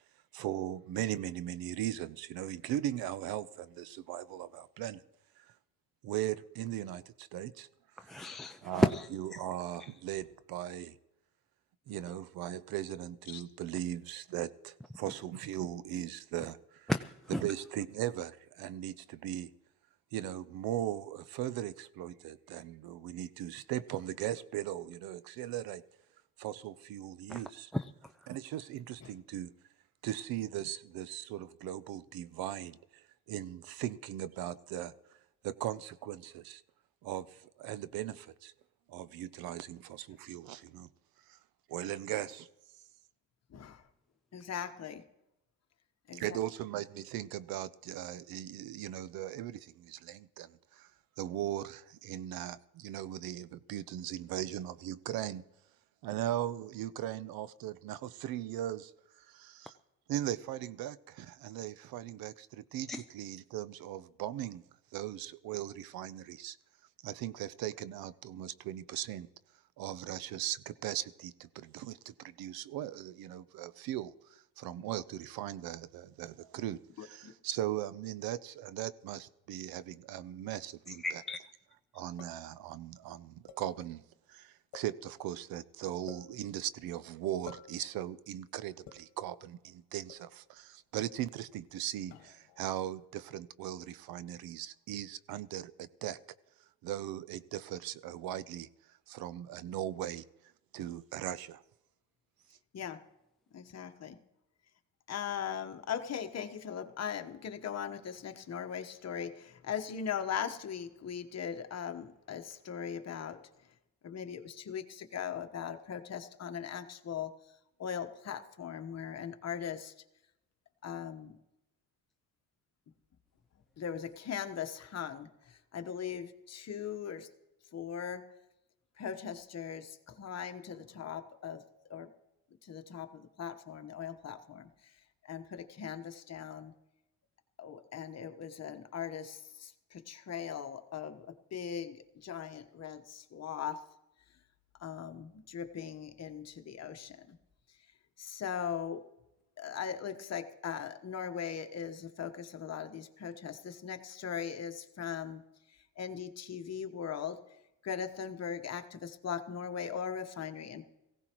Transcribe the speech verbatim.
for many, many, many reasons, you know, including our health and the survival of our planet. Where in the United States, uh, you are led by, you know, by a president who believes that fossil fuel is the, the best thing ever and needs to be, you know, more further exploited, and we need to step on the gas pedal, you know, accelerate fossil fuel use. And it's just interesting to to see this this sort of global divide in thinking about the the consequences of and the benefits of utilizing fossil fuels, you know, oil and gas. Exactly. Exactly. It also made me think about, uh, you know, the everything is linked, and the war in, uh, you know, with the Putin's invasion of Ukraine. And now Ukraine, after now three years, then they're fighting back, and they're fighting back strategically in terms of bombing those oil refineries. I think they've taken out almost twenty percent of Russia's capacity to produce, to produce oil, you know, uh, fuel from oil to refine the, the, the, the crude. So I mean that's and that must be having a massive impact on uh, on on carbon. Except of course that the whole industry of war is so incredibly carbon intensive. But it's interesting to see how different oil refineries is under attack, though it differs uh, widely from uh, Norway to Russia. Yeah, exactly. Um, okay, thank you, Philip. I'm going to go on with this next Norway story. As you know, last week we did um, a story about, or maybe it was two weeks ago, about a protest on an actual oil platform where an artist, um, there was a canvas hung. I believe two or four protesters climbed to the top of, or to the top of the platform, the oil platform, and put a canvas down, and it was an artist's portrayal of a big, giant red swath um, dripping into the ocean. So uh, it looks like uh, Norway is the focus of a lot of these protests. This next story is from N D T V World. Greta Thunberg activists block Norway oil refinery and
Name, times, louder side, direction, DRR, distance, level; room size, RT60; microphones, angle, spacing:
voice 1, 0.3-5.0 5.4-5.5 6.0-7.7 8.6-11.0 11.9-16.9 17.3-19.5 20.1-25.8 26.4-27.7 28.3-29.5 30.0-34.9 35.4-36.6 37.0-38.5 38.9-40.9 41.3-41.4 41.7-42.5 46.1-50.9 51.2-55.4 56.0-59.8 60.1-64.6 64.9-66.6 67.0-69.3 69.8-81.2 81.9-84.0 84.3-96.2 96.8-100.2 100.7-101.6, right 12 dB, 65° right, 17 dB, 0.7 m, -39 dB
voice 2, 8.0-9.1 9.3-9.4 16.9-17.4 27.3-27.4 27.7-27.9 62.9-63.0 81.0-81.4, equal, ahead, 10 dB, 0.4 m, -32 dB
voice 3, 43.5-43.8 44.3-45.0 46.1-46.2 77.0-77.3 102.7-103.0 103.5-104.2 105.1-113.4 114.0-117.3 117.8-119.9 120.8-121.4 123.8-127.3 127.7-128.2 129.0-131.6 131.9-132.1 132.6-134.7 135.2-136.7 137.6-143.8 144.8-147.4 148.2-149.0 149.6-155.4 156.0-157.4 157.8-160.8, left 8 dB, 40° left, 7 dB, 1.3 m, -39 dB
sound 1, 81.0-81.3 82.2-82.7 83.5-84.1 84.7-85.4 85.7-85.8 86.1-86.9 87.5-88.1 88.9-89.4 90.1-90.6 92.1-93.0, left 6 dB, 70° left, 1.3 m, -54 dB
19.0 x 16.5 x 3.0 m, 0.91 s
cardioid pair, 95°, 38 cm